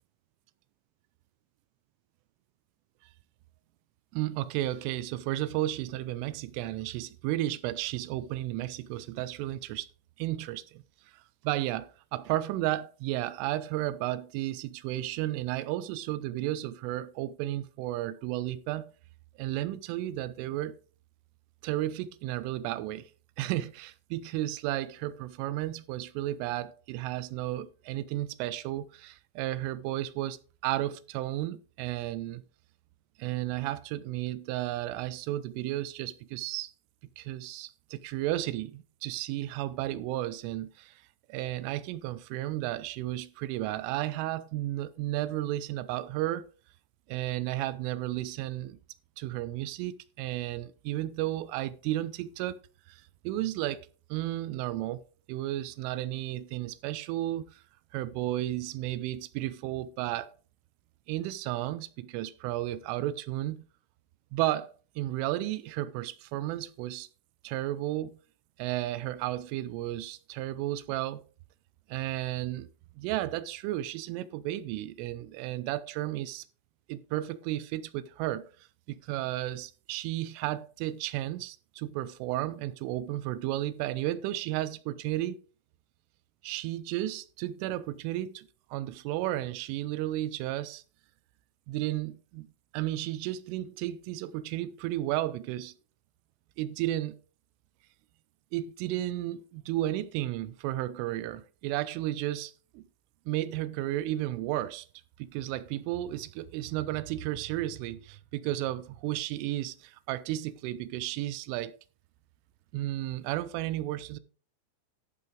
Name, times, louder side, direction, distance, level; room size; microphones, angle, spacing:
voice 1, 4.1-9.9 10.2-10.8 11.1-18.9 19.4-20.7 21.6-23.1 23.4-32.4 33.2-36.7 37.2-41.0 41.3-46.5 47.1-48.8 49.2-52.6 52.9-53.8 54.1-55.0 55.3-57.6 57.9-60.3 61.1-63.7 64.3-67.1 67.4-68.2 68.6-71.2 71.9-72.7 73.0-76.5 76.9-78.5 78.9-85.4 86.4-90.8 91.7-92.5 92.7-95.7 96.6-97.2 98.5-102.9 103.3-104.9 105.2-111.7 112.7-114.2, right 15 dB, 85° right, 3.0 m, -33 dB
14.5 x 5.7 x 3.5 m
omnidirectional pair, 5.7 m